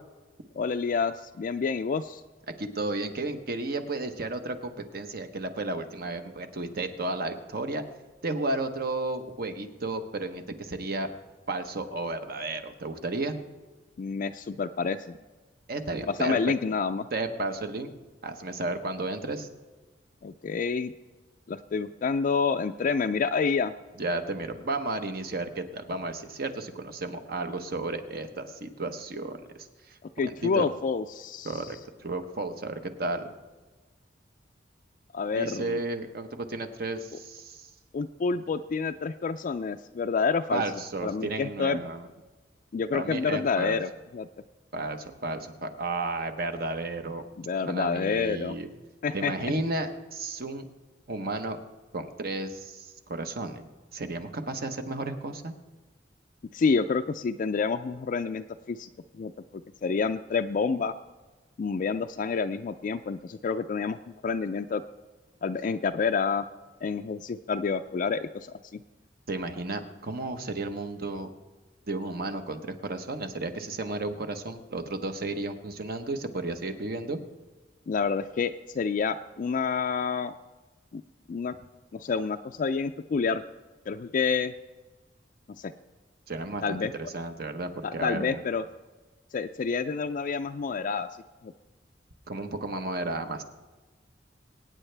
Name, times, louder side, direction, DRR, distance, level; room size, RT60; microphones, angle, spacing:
voice 1, 0.6-2.2 14.0-15.0 16.1-17.1 20.2-20.9 21.5-23.7 30.2-31.6 35.1-35.8 37.9-40.6 41.0-41.8 42.7-44.3 47.4-48.6 49.0-49.3 56.5-58.9 59.2-59.3 59.8-60.9 61.6-64.0 64.2-64.8 65.4-66.5 66.8-68.5 68.7-68.8 77.9-80.3 80.9-81.0 81.3-81.5 81.9-83.4 83.9-84.5 85.6-85.7 86.6-86.9 87.8-88.6 89.3-91.1 91.4-91.5, left 5 dB, 50° left, 7 dB, 0.3 m, -28 dB
voice 2, 2.6-7.8 8.2-11.1 11.5-13.4 15.7-16.5 17.1-17.9 18.2-19.5 24.0-30.7 31.4-33.3 35.3-37.7 40.5-42.1 42.9-43.8 44.7-47.2 47.6-48.7 49.1-50.6 51.1-51.6 51.9-55.5 69.3-71.3 71.9-77.2 86.3-88.4 92.3-93.4, right 2 dB, 55° right, 7 dB, 1.0 m, -33 dB
23.5 x 9.0 x 3.3 m, 1.3 s
head